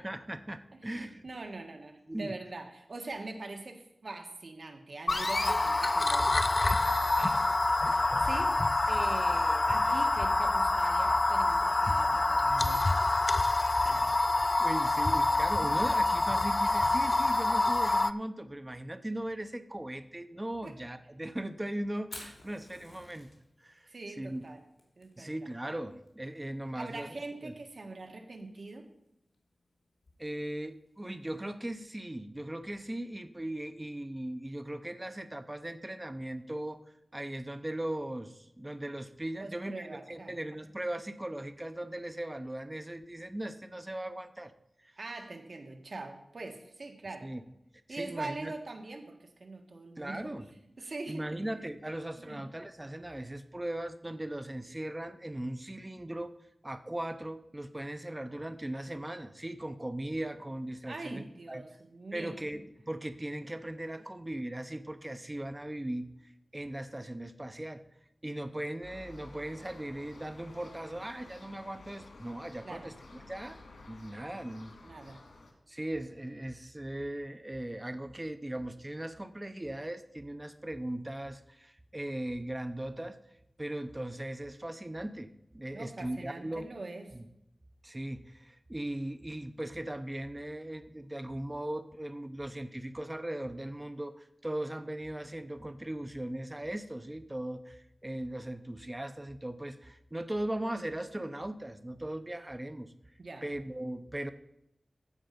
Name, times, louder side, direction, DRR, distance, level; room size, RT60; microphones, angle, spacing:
voice 1, 0.0-1.3 2.1-2.3 12.1-12.2 14.6-23.3 23.6-23.9 24.2-24.4 25.2-27.1 27.4-27.6 30.2-36.8 37.1-44.5 44.8-44.9 47.2-47.4 47.9-48.5 50.0-50.5 51.1-56.3 56.6-61.6 62.1-67.8 68.2-73.6 73.9-74.8 75.7-83.2 83.6-85.3 85.5-86.7 87.1-87.3 87.8-102.9 103.4-104.3, right 1 dB, 20° right, 10 dB, 0.7 m, -38 dB
voice 2, 0.7-6.3 6.6-6.9 7.2-7.6 7.9-13.0 13.8-14.2 20.6-20.7 23.9-24.6 25.0-25.3 26.7-28.9 39.4-40.3 45.0-47.3 47.9-50.3 50.8-51.2 51.6-51.7 52.2-52.4 60.8-62.4 72.6-72.9 74.8-75.2 85.7-87.1 103.2-103.5, right 2 dB, 65° right, 5 dB, 1.4 m, -43 dB
sound 1, 5.1-18.1, left 2 dB, 40° left, 0.3 m, -26 dB
Fire, 22.0-31.8, left 2 dB, 60° left, 3.0 m, -55 dB
sound 2, 68.8-75.5, left 2 dB, 85° left, 2.0 m, -52 dB
15.5 x 5.3 x 5.2 m, 0.82 s
wide cardioid pair, 70°, 0 cm